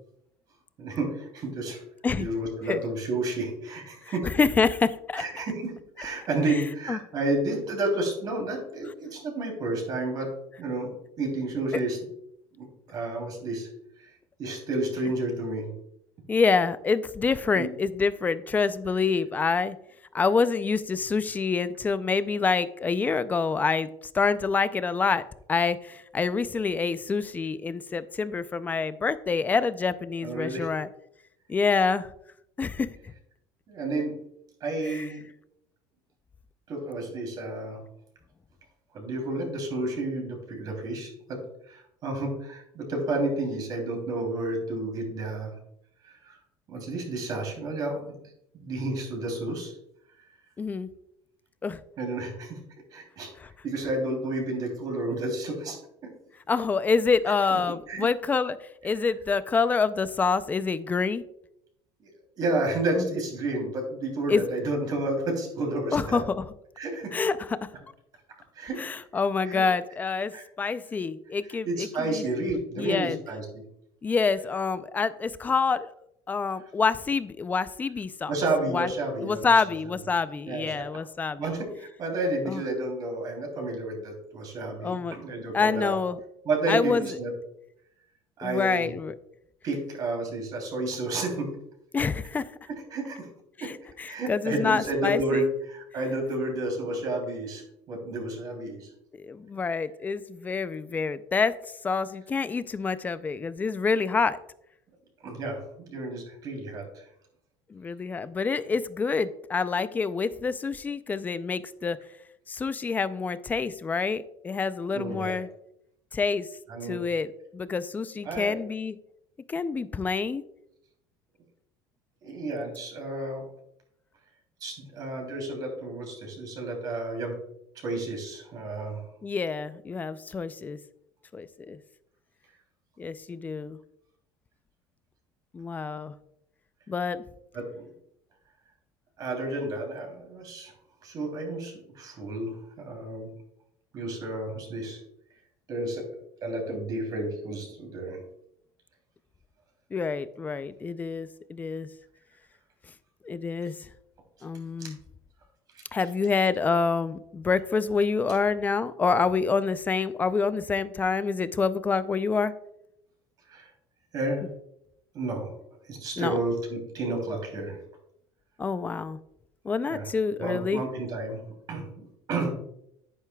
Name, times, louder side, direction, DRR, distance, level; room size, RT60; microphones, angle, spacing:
voice 1, 0.8-1.8 2.2-4.3 5.1-10.3 10.6-10.9 11.2-12.0 12.6-13.7 14.4-15.7 17.5-17.7 30.2-30.7 33.7-34.2 34.6-35.2 36.7-37.8 38.9-41.4 41.7-45.5 46.1-46.4 46.7-48.1 48.5-49.8 52.0-52.6 52.9-53.3 53.6-55.8 56.0-56.1 57.5-57.6 57.9-58.1 62.0-62.1 62.4-66.2 66.8-67.1 68.5-68.8 69.4-69.6 70.3-70.4 71.6-73.6 78.3-79.5 80.5-80.8 81.4-85.9 86.4-87.3 88.4-88.9 89.6-91.5 92.7-93.3 93.6-93.7 94.1-98.9 105.2-107.0 114.9-115.4 116.7-117.0 118.2-118.6 122.2-123.5 124.6-127.3 127.7-129.0 137.5-137.9 139.2-140.7 141.0-142.6 142.8-143.3 143.9-145.0 145.7-146.0 146.4-148.2 154.8-154.9 155.7-155.8 163.5-163.7 164.1-164.4 165.1-165.5 165.9-167.8 169.9-170.1 170.4-171.4 171.7-171.8 172.3-172.5, right 2 dB, 40° right, 1 dB, 3.0 m, -31 dB
voice 2, 4.0-5.2 6.9-7.0 16.3-19.8 20.1-23.9 24.1-25.2 25.5-30.9 31.5-32.1 32.6-32.9 34.8-35.1 50.6-50.9 51.6-51.8 53.4-53.5 56.5-58.6 58.8-61.2 63.0-63.1 64.3-64.4 65.9-66.4 67.1-67.7 68.8-70.3 70.6-72.2 72.8-73.2 74.0-75.9 76.3-78.3 78.7-78.9 79.2-81.5 82.5-82.6 84.8-85.2 85.5-86.2 86.7-87.2 88.4-89.1 91.9-92.5 93.6-95.5 99.1-101.6 101.8-104.4 107.7-112.0 112.5-115.5 116.1-116.5 116.8-119.0 119.5-120.4 129.2-130.8 131.3-131.8 133.0-133.8 135.5-136.1 136.9-137.2 149.9-151.9 153.2-153.9 154.4-155.0 155.9-162.5 166.2-166.4 168.6-169.2 169.6-170.9, left 5 dB, 15° left, 14 dB, 0.4 m, -27 dB
10.0 x 9.5 x 2.3 m, 0.77 s
cardioid pair, 150°, 10 cm